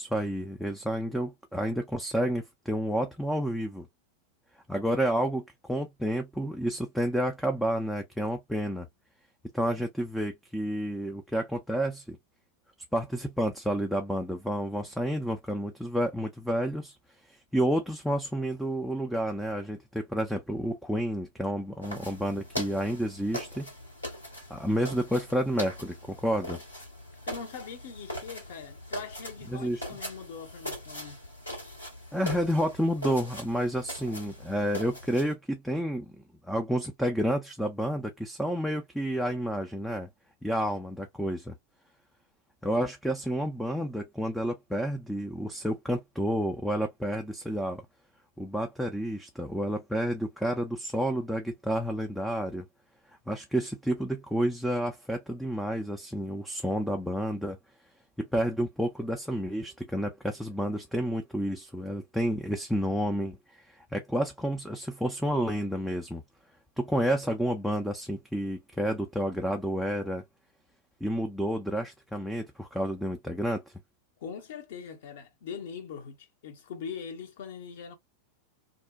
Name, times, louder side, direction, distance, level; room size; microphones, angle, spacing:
voice 1, 0.0-3.9 4.7-8.9 9.5-12.2 12.9-17.0 17.5-23.7 24.5-26.6 29.5-29.8 32.1-36.1 36.4-40.1 40.4-41.5 42.6-47.8 48.4-52.7 53.3-57.6 58.2-66.2 66.8-70.2 71.0-73.6, equal, ahead, 0.4 m, -30 dB
sound 1, 21.8-35.3, equal, 85° left, 1.5 m, -41 dB
voice 2, 27.3-31.2 74.2-77.9, left 6 dB, 55° left, 0.8 m, -41 dB
2.6 x 2.1 x 2.3 m
figure-of-eight pair, 90°, 0 cm